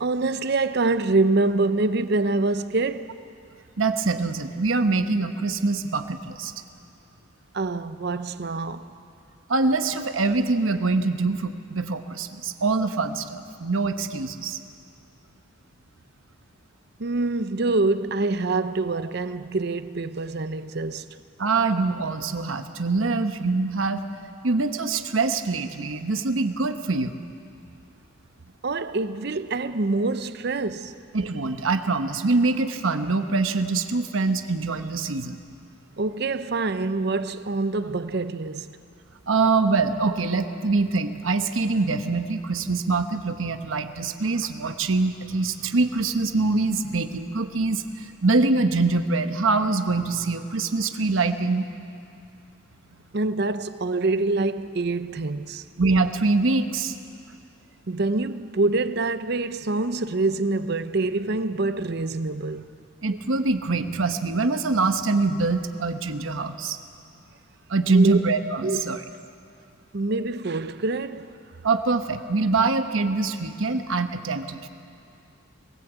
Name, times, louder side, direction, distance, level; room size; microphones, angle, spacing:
voice 1, 0.0-3.2 7.5-8.9 17.0-21.1 28.6-31.0 36.0-38.7 53.1-55.6 57.9-62.7 67.9-68.2 68.6-69.0 69.9-71.4, right 3 dB, 55° right, 0.7 m, -25 dB
voice 2, 3.8-6.5 9.5-14.6 21.4-24.0 24.4-27.1 31.1-35.4 39.3-51.7 55.8-56.9 63.0-66.8 67.7-69.0 71.6-74.7, right 3 dB, 85° right, 1.1 m, -24 dB
21.5 x 17.0 x 8.2 m
head